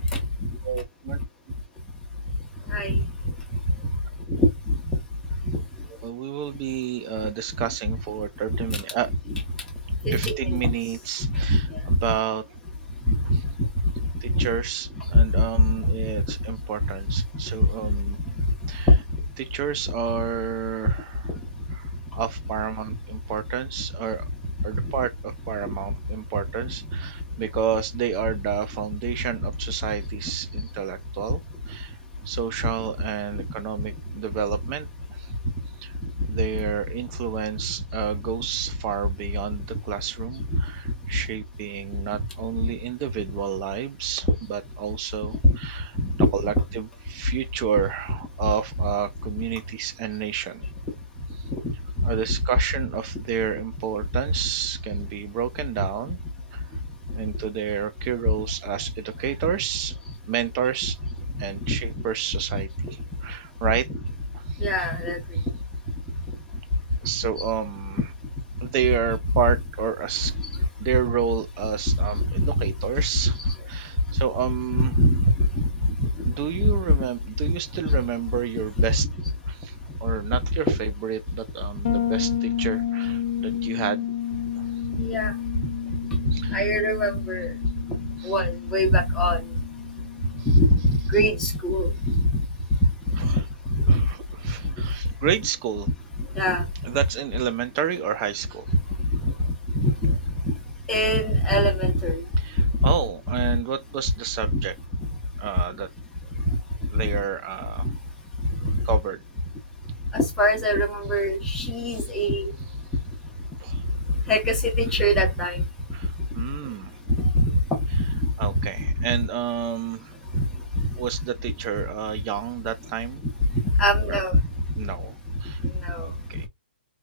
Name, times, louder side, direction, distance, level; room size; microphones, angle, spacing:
voice 1, 0.6-1.2 6.0-9.1 10.1-12.4 14.2-18.2 18.7-18.9 19.4-21.2 21.7-21.9 22.1-24.2 24.6-31.4 31.7-32.0 32.3-35.3 35.8-35.9 36.3-45.9 46.2-50.7 52.0-56.2 56.5-56.6 57.1-60.0 60.3-61.0 61.4-62.7 63.2-63.9 64.3-64.6 67.0-68.0 68.6-70.3 70.8-74.9 76.3-79.1 79.5-79.7 80.0-84.1 84.6-84.7 86.3-86.7 88.2-88.4 90.4-90.5 93.2-93.4 93.9-95.9 96.8-98.6 102.4-104.7 105.4-105.9 106.9-107.9 108.8-109.2 111.9-112.0 113.6-113.8 115.9-117.0 118.4-120.1 121.0-123.2 124.0-124.2 124.8-125.1 125.4-125.6 126.0-126.5, right 9 dB, 30° right, 0.5 m, -30 dB
voice 2, 2.7-3.0 4.3-5.0 8.7-8.8 9.3-9.4 10.0-10.7 11.3-11.9 13.1-13.4 14.3-14.5 15.6-15.9 20.1-20.2 24.8-24.9 36.3-36.4 45.4-45.6 46.0-46.3 48.4-48.5 51.5-52.1 55.8-55.9 61.7-61.8 62.5-62.6 64.6-65.2 71.9-72.0 72.4-72.7 74.7-76.1 76.5-76.7 77.4-77.5 77.8-78.0 78.8-78.9 84.9-85.3 86.2-87.5 88.2-89.4 90.4-92.4 93.1-93.4 93.7-94.0 96.3-96.6 99.1-99.3 99.7-100.2 100.9-102.2 102.8-102.9 104.5-104.6 108.6-108.7 110.1-112.5 114.3-115.6 117.2-117.5 117.9-118.3 120.3-120.5 120.8-120.9 121.8-121.9 123.8-124.4 125.8-126.1, equal, 5° left, 1.1 m, -22 dB
Bass guitar, 81.8-91.5, left 11 dB, 55° left, 0.8 m, -30 dB
3.6 x 3.0 x 2.5 m
hypercardioid pair, 155°, 6 cm